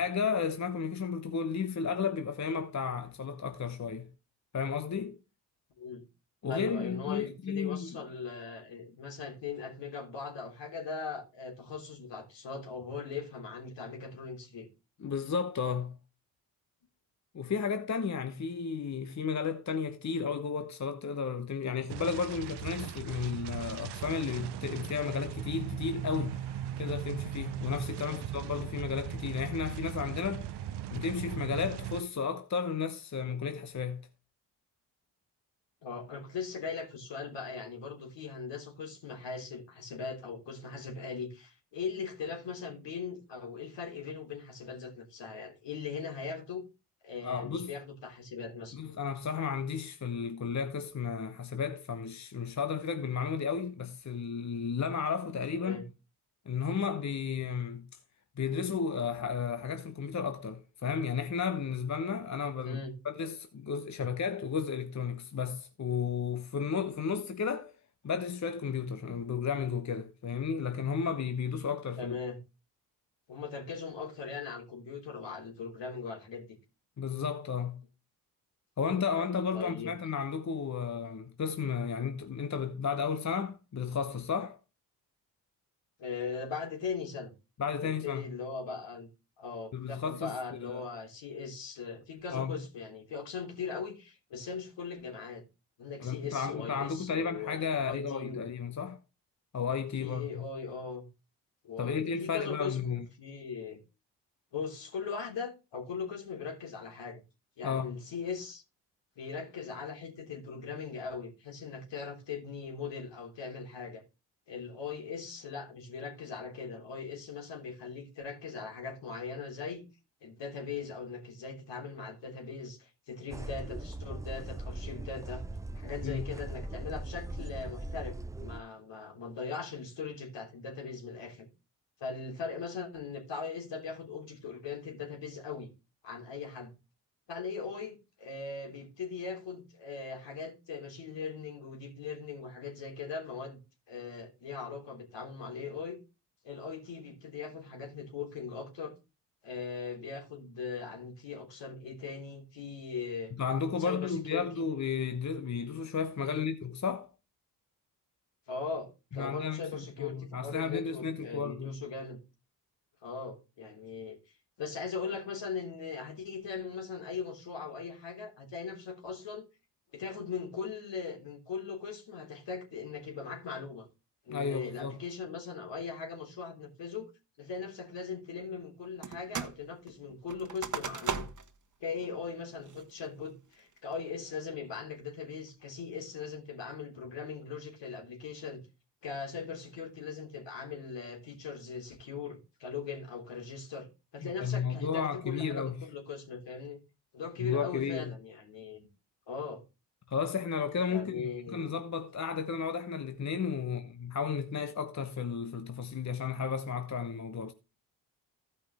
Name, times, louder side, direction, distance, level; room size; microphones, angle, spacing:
voice 1, 0.0-4.1 4.5-5.2 6.4-8.0 15.0-16.0 17.3-30.5 30.9-34.1 47.2-47.7 48.7-55.8 56.5-57.9 58.4-67.7 68.0-72.2 77.0-77.8 78.8-84.6 87.6-88.2 89.7-90.3 90.6-90.8 92.3-92.6 96.0-99.0 99.5-100.5 101.8-103.0 107.6-108.0 126.0-126.3 153.4-157.1 159.1-159.6 160.0-161.8 174.3-175.0 194.2-195.8 197.4-198.1 200.1-207.5, left 6 dB, 35° left, 1.0 m, -33 dB
voice 2, 6.5-14.7 28.1-28.3 35.8-46.6 47.0-48.8 55.5-55.8 62.6-62.9 72.0-72.4 73.3-76.6 79.5-79.9 86.0-87.3 87.8-89.1 89.4-95.4 95.8-98.5 100.0-101.1 101.6-103.8 104.5-107.2 107.6-108.6 109.2-114.0 114.5-119.9 120.2-125.4 125.7-131.5 132.0-135.7 136.0-136.7 137.3-143.6 143.9-146.0 146.4-148.9 149.4-153.3 153.8-154.6 156.2-156.5 158.5-162.2 163.0-164.2 164.6-169.4 169.9-173.9 174.2-177.1 177.4-181.3 181.8-188.6 189.0-193.9 194.1-196.8 197.1-198.9 199.3-199.6 200.9-201.6, left 5 dB, 65° left, 3.3 m, -40 dB
sound 1, 21.9-32.0, right 11 dB, 60° right, 0.8 m, -38 dB
sound 2, 123.3-128.6, right 2 dB, 10° right, 0.4 m, -40 dB
sound 3, 179.0-179.6 179.9-181.6 182.0-182.1 182.6-183.0 183.5-183.9, right 6 dB, 40° right, 1.4 m, -37 dB
15.5 x 5.5 x 3.6 m
hypercardioid pair, 40°, 47 cm